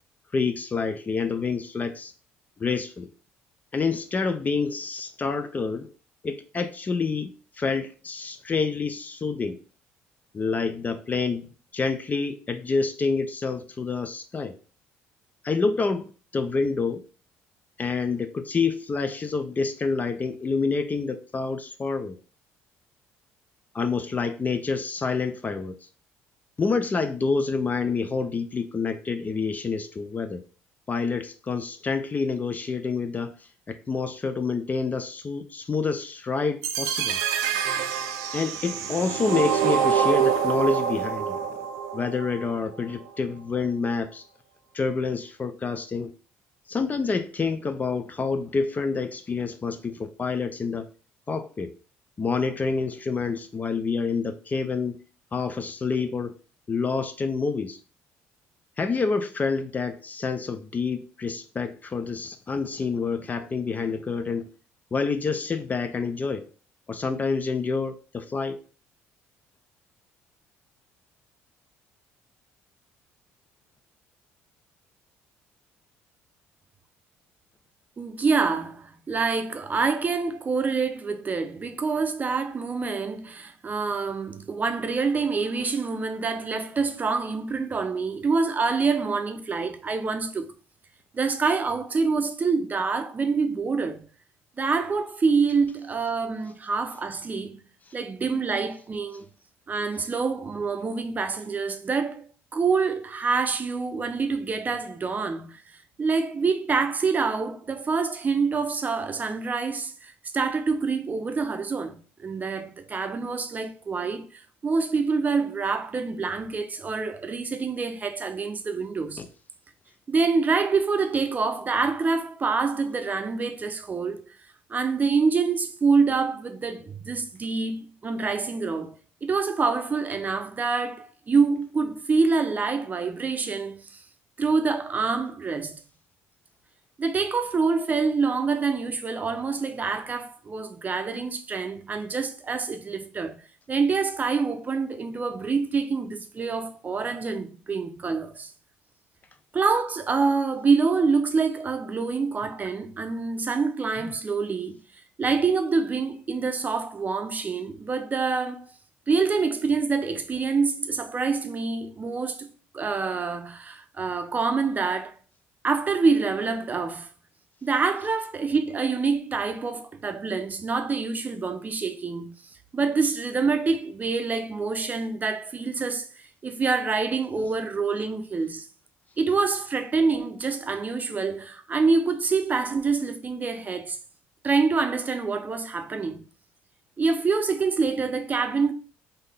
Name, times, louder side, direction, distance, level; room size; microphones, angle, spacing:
voice 1, 0.3-2.1 2.6-3.1 3.7-5.9 6.2-9.6 10.3-14.5 15.4-16.1 16.3-17.0 17.8-22.2 23.7-25.8 26.6-30.4 30.9-33.3 33.7-37.2 38.3-41.4 41.9-44.2 44.7-46.1 46.7-50.9 51.3-51.7 52.2-55.0 55.3-56.3 56.7-57.8 58.8-64.5 64.9-66.4 66.9-68.6 119.2-119.3, left 4 dB, 30° left, 0.5 m, -28 dB
sound 1, 36.6-42.6, right 8 dB, 80° right, 0.5 m, -26 dB
voice 2, 78.0-90.5 91.1-94.1 94.6-99.3 99.7-102.2 102.5-105.6 106.0-119.3 120.1-124.2 124.7-128.9 129.2-134.0 134.4-135.7 137.0-143.4 143.7-148.5 149.5-154.8 155.2-158.7 159.1-162.5 162.7-165.1 165.6-167.1 167.6-178.7 179.2-184.0 184.4-186.2 187.0-188.7, right 4 dB, 30° right, 0.6 m, -26 dB
3.8 x 2.7 x 3.5 m
supercardioid pair, 80°, 5 cm